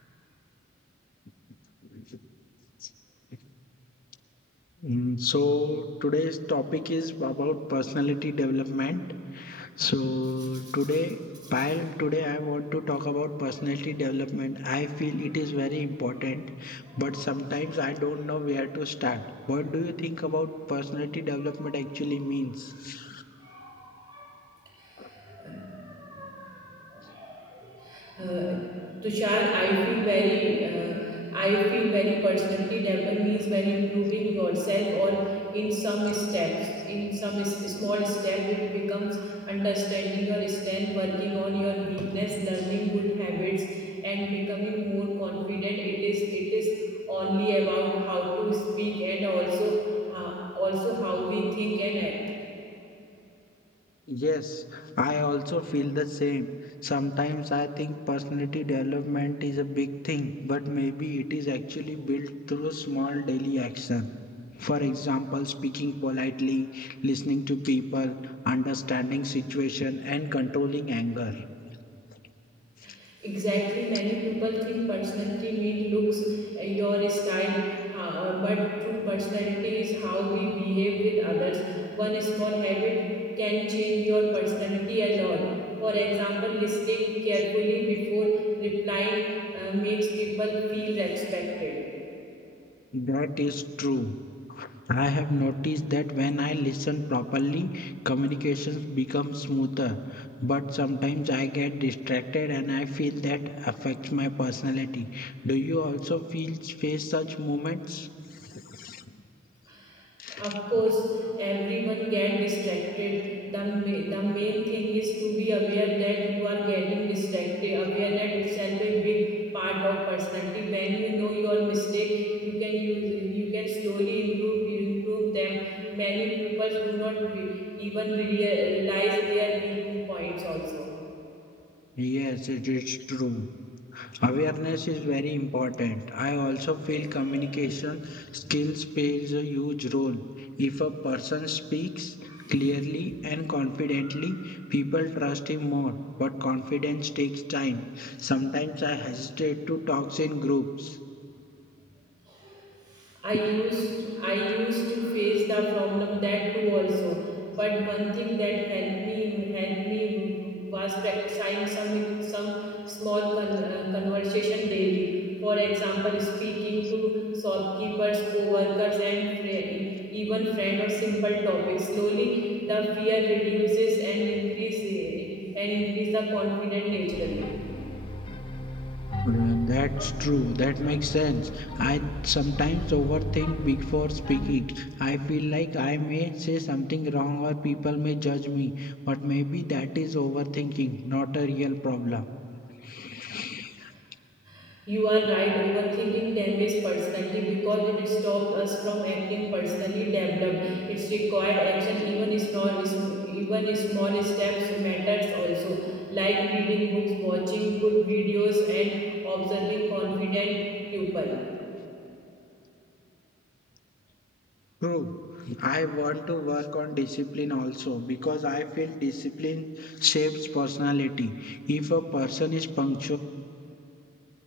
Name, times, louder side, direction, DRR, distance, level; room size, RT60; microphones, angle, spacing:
voice 1, 4.8-9.0 9.3-11.2 11.5-19.2 19.5-23.2 25.0-25.1 54.1-56.5 56.8-64.1 64.6-71.4 92.9-94.2 94.5-108.1 108.4-109.0 110.2-110.5 132.0-133.5 133.9-151.0 179.2-192.3 192.8-193.9 214.8-223.2, left 2 dB, 50° left, 8 dB, 1.0 m, -28 dB
voice 2, 23.4-24.3 24.8-46.8 47.1-52.2 72.8-85.5 85.8-89.2 89.5-91.8 109.7-130.9 136.9-137.6 142.4-142.5 143.9-144.2 152.3-152.6 152.9-177.5 194.5-210.6 210.9-211.4, equal, 25° right, -2 dB, 6.0 m, -27 dB
sound 1, 177.1-184.5, left 1 dB, 30° left, 1.1 m, -34 dB
24.0 x 20.0 x 9.9 m, 2.8 s
head